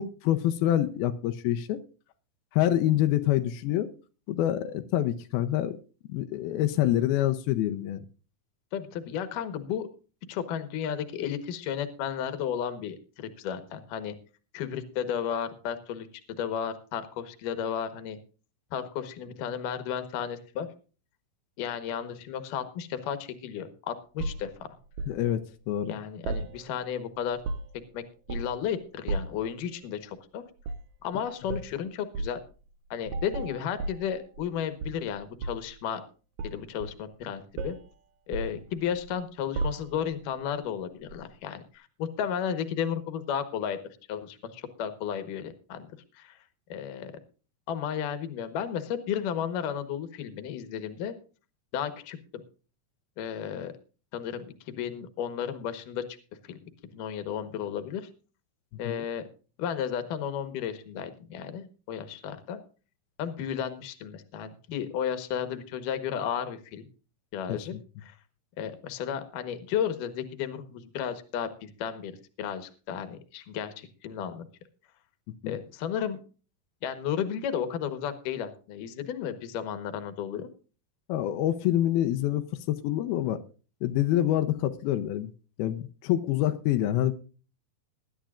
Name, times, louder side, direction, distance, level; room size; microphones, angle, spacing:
voice 1, 0.0-1.8 2.5-3.9 4.3-5.8 6.1-8.0 25.1-26.0 58.9-59.1 67.5-67.8 75.4-75.6 81.1-83.4 83.8-85.3 85.6-87.1, left 12 dB, 90° left, 2.7 m, -26 dB
voice 2, 8.7-9.9 10.3-14.2 14.5-16.1 16.4-18.2 18.7-20.7 21.6-24.5 25.9-27.4 27.9-30.4 31.0-32.4 32.9-36.0 36.4-37.8 38.3-43.8 44.1-45.9 46.2-46.4 46.7-47.1 47.7-51.1 51.7-52.2 53.2-53.7 54.1-56.0 56.9-58.1 58.8-59.2 59.6-62.6 63.2-66.9 67.3-67.7 68.0-68.1 68.6-72.1 72.4-74.5 75.5-76.2 76.8-80.5, left 8 dB, 70° left, 2.7 m, -33 dB
sound 1, 24.2-25.2 26.3-27.0 27.3-27.9 28.3-28.7 29.1-29.5 30.6-30.9 31.5-31.7 32.1-32.4 33.1-34.5 34.8-35.7 36.4-37.2 37.6-37.9 38.3-39.1 39.6-40.2 41.1-41.3, right 3 dB, 65° right, 2.1 m, -35 dB
20.5 x 11.5 x 2.5 m
omnidirectional pair, 4.2 m